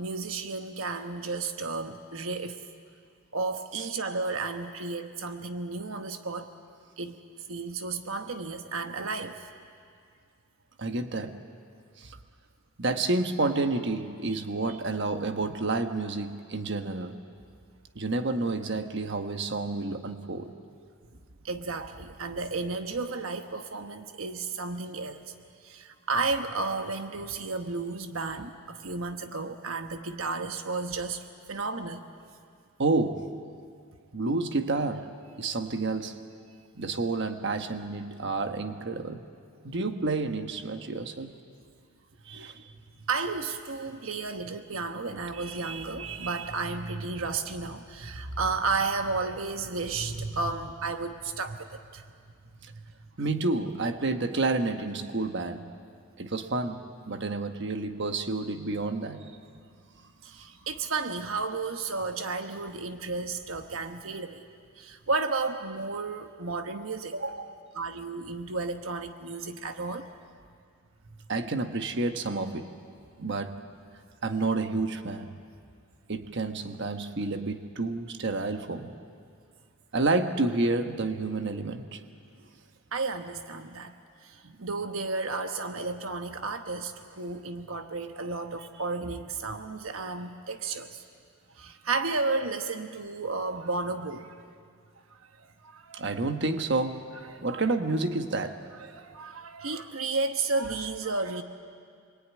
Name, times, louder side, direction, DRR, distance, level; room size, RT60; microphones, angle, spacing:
voice 1, 0.0-2.6 3.3-6.5 7.0-7.2 7.5-9.5 14.3-14.8 21.4-25.3 25.6-31.2 31.5-32.1 43.0-52.1 59.5-64.4 64.7-70.1 82.9-83.9 84.2-91.0 91.5-94.5 95.1-96.2 97.2-97.6 98.8-101.4, right 3 dB, 75° right, 6 dB, 1.2 m, -33 dB
voice 2, 10.8-11.4 12.0-12.2 12.8-17.2 17.9-20.5 32.8-33.3 34.1-35.1 35.4-36.2 36.7-39.2 39.6-41.3 42.3-42.6 52.6-52.7 53.2-55.7 56.2-59.2 71.3-72.7 73.2-73.6 74.2-75.3 76.1-79.0 79.9-82.0 95.9-97.0 97.4-98.6, right 3 dB, 55° right, 7 dB, 1.2 m, -29 dB
26.0 x 22.5 x 9.4 m, 2.3 s
head